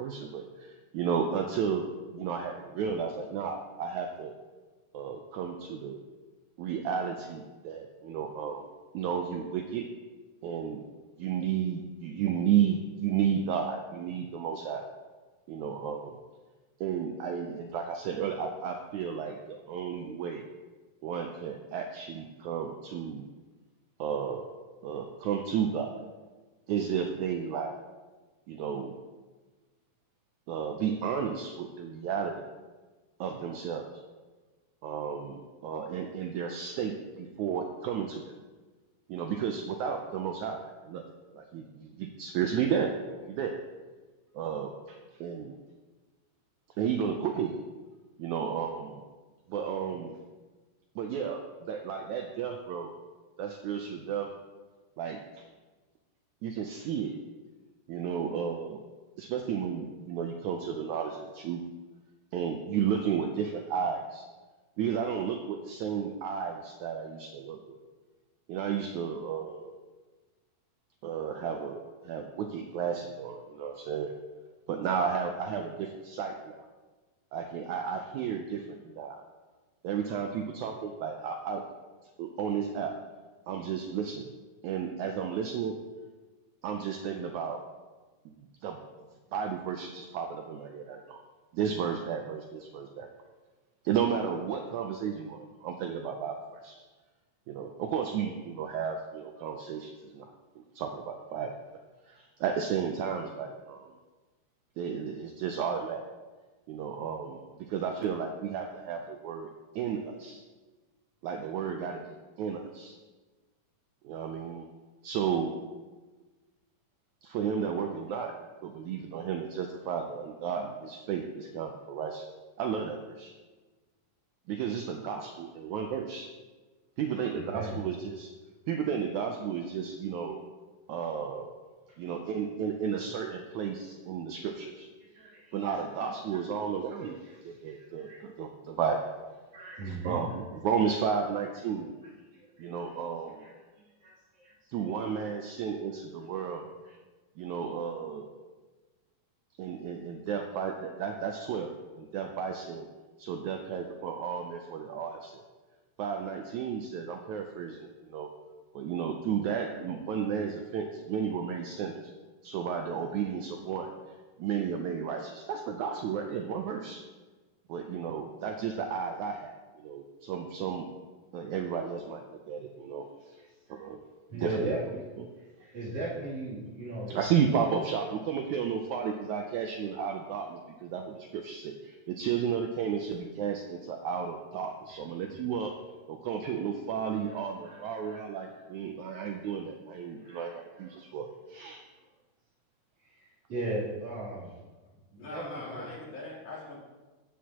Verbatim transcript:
person, but you know, until you know, I had to realize like, nah, I have to uh, come to the reality that you know, um, no, you're wicked, and you need, you, you need, you need God, you need the Most High, you know, um, and I, and like I said earlier, I, I feel like the only way one can actually come to, uh, uh, come to God is if they like, you know. Uh, be honest with the reality of themselves um, uh, and, and their state before coming to them. You know, because without the Most High, nothing. Like you, you, you spiritually dead. You're dead. Uh, and and He's gonna put me. You know, um, but um, but yeah, that like that death, bro. That spiritual death, like you can see it. You know, uh, especially when. You know, you come to the knowledge of the truth and you looking with different eyes. Because I don't look with the same eyes that I used to look with. You know, I used to uh, uh, have a, have wicked glasses on, you know what I'm saying? But now I have I have a different sight now. I can I, I hear differently now. Every time people talking, like I, I on this app, I'm just listening. And as I'm listening, I'm just thinking about the Bible verses just popping up in my head. I know this verse, that verse, this verse, that. It don't matter what conversation we're on. I'm thinking about Bible verses. You know, of course we you know have you know conversations. It's not talking about the Bible, but at the same time, it's like um, it, it's just automatic. You know, um, because I feel like we have to have the word in us, like the word got to be in us. You know what I mean? So for him that worketh not, but believing on him to justify the ungodly, his faith is counted for righteousness. I love that verse. Because it's the gospel in one verse. People think the gospel is just, people think the gospel is just, you know, uh, you know, in, in, in a certain place in the scriptures. But now the gospel is all around the, the, the, the, the Bible. Um, Romans five nineteen, you know, um, through one man sin into the world, you know, uh, And, and, and death by that, that's twelve. And death by sin. So death came upon all men for they all have sinned. five nineteen says, I'm paraphrasing, you know, but you know, through that one man's offense, many were made sinners. So by the obedience of one, many are made righteous. That's the gospel right there, one verse. But you know, that's just the eyes I have. You know, some some like everybody else might look at it, you know. Uh, definitely. Is that when you, you know? I see you pop up shop. I'm coming here on no folly because I cast you in outer darkness because that's what the scripture said. The children of the Canaan should be cast into outer darkness. So I'm gonna let you up. Don't come up here with no folly or the rah rah like we ain't, I ain't doing that. I ain't, you know, I got pieces for it. Yeah. Um, no, no, I ain't that. I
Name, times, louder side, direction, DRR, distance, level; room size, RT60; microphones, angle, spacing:
voice 1, 0.0-1.8 2.1-4.3 4.9-6.0 6.6-8.6 8.9-9.8 10.4-10.8 11.2-14.8 15.5-16.2 16.8-20.4 21.0-23.3 24.0-24.5 24.8-26.0 26.7-27.8 28.5-29.0 30.5-32.5 33.2-33.8 34.8-38.3 39.1-41.0 41.3-43.6 44.3-45.5 46.8-47.6 48.2-49.0 49.5-50.1 50.9-52.9 53.4-54.3 55.0-55.4 56.4-57.2 57.9-58.8 59.2-61.6 62.3-64.2 64.8-67.8 68.5-69.7 71.0-74.1 74.7-76.6 77.3-79.2 79.8-81.6 82.2-82.9 83.5-84.3 84.6-85.7 86.6-87.6 88.6-88.8 89.3-91.2 91.5-93.1 93.8-96.4 96.6-96.8 97.5-100.3 100.7-101.5 102.1-103.9 104.8-106.0 106.7-109.5 109.7-110.4 111.2-113.0 114.0-114.7 115.0-115.5 117.2-118.3 118.6-122.3 122.6-123.3 124.5-126.3 127.0-128.3 128.7-130.4 130.9-131.5 132.0-134.9 135.5-137.2 137.4-139.0 140.0-141.9 142.6-143.4 144.7-146.6 147.4-148.3 149.6-152.9 153.2-155.4 156.0-158.3 158.7-162.0 162.4-163.9 164.4-167.0 167.7-170.9 171.3-173.0 173.7-174.0 174.3-174.7 175.2-175.3 177.1-185.7 186.1-191.8, right 7 dB, 90° right, 4 dB, 1.6 m, -33 dB
voice 2, 127.1-127.8 131.9-132.0 135.0-135.8 136.3-136.4 136.9-138.2 139.5-140.3 142.0-143.0 143.4-144.5 146.6-147.0 173.2-173.8 174.3-175.1 175.4-177.2 177.6-177.8 187.2-188.6 190.0-191.0 193.0-194.5 195.1-195.9, right 2 dB, 55° right, -8 dB, 4.2 m, -39 dB
voice 3, 195.2-196.8, left 2 dB, 75° left, -8 dB, 5.2 m, -41 dB
13.0 x 9.3 x 2.9 m, 1.3 s
omnidirectional pair, 4.2 m